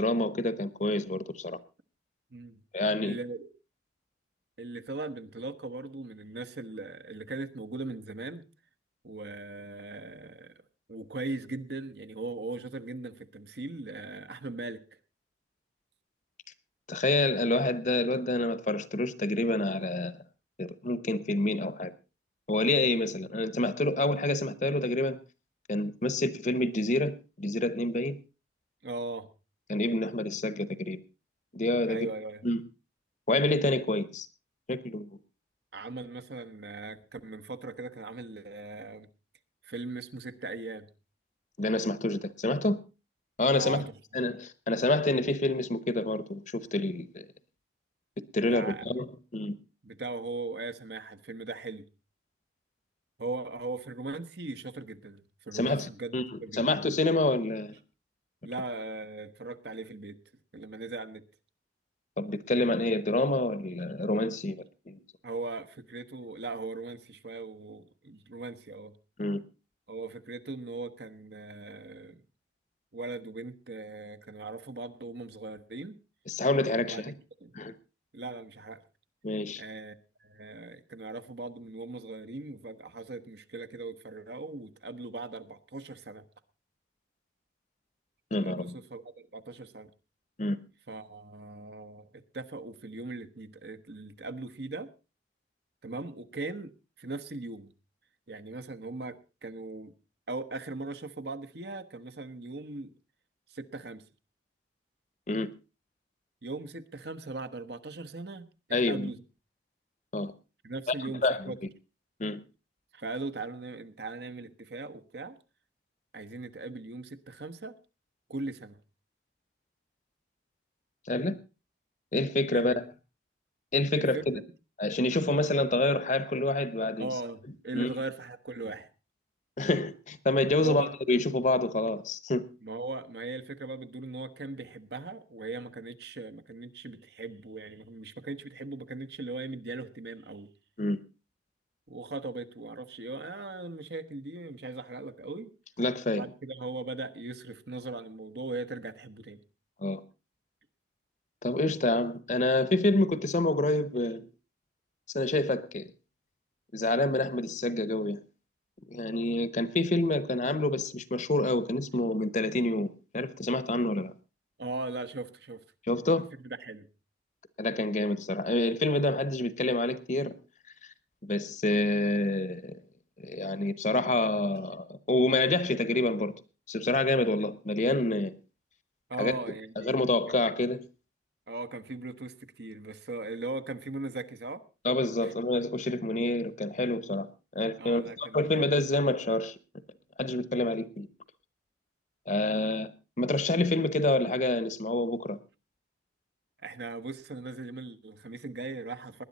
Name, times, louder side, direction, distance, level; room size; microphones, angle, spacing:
voice 1, 0.0-1.6 2.7-3.2 16.9-20.1 20.6-21.9 22.5-25.2 25.7-28.2 29.7-31.0 31.5-32.1 32.4-32.6 33.3-34.3 34.7-35.1 41.6-42.8 43.4-43.9 44.1-47.2 48.3-49.6 55.5-56.2 56.5-57.8 62.2-65.0 69.2-69.4 76.3-77.1 77.5-77.7 79.2-79.6 88.3-88.7 90.4-90.6 105.3-105.5 108.7-109.1 110.1-110.3 111.2-111.5 112.2-112.4 121.1-121.4 122.1-122.7 123.7-124.4 124.8-127.1 127.7-127.9 129.6-132.4 140.8-141.0 145.8-146.2 149.8-150.0 151.4-154.2 155.1-155.9 156.7-158.2 158.9-164.1 165.9-166.3 167.6-170.4 171.2-172.8 173.2-176.3 176.7-178.3 179.2-179.4 179.8-180.9 184.8-187.3 187.5-189.6 190.2-191.1 192.3-192.9 193.2-195.4, left 2 dB, 40° left, 0.9 m, -28 dB
voice 2, 3.0-3.5 4.6-8.5 9.0-10.5 10.9-14.8 28.8-29.3 31.9-32.4 35.7-39.1 39.6-40.9 43.6-43.9 48.5-48.8 49.8-51.8 53.2-56.1 56.4-56.7 58.4-60.2 60.5-61.2 65.2-68.9 69.9-72.2 72.9-76.0 76.9-77.1 77.4-77.5 78.1-78.8 79.6-86.2 88.4-89.9 90.9-94.9 95.8-96.7 97.0-97.7 98.3-99.9 100.3-102.9 103.5-104.0 106.4-108.5 108.9-109.2 110.6-111.6 112.9-115.4 116.1-117.7 118.3-118.8 122.5-122.8 123.9-124.4 127.0-128.9 130.5-130.9 132.6-140.5 141.9-145.5 146.1-149.4 164.6-165.6 166.4-166.9 179.1-179.9 181.5-184.6 185.2-185.3 187.8-188.7 196.6-199.2, right 3 dB, 65° right, 1.1 m, -39 dB
19.5 x 10.5 x 4.1 m
head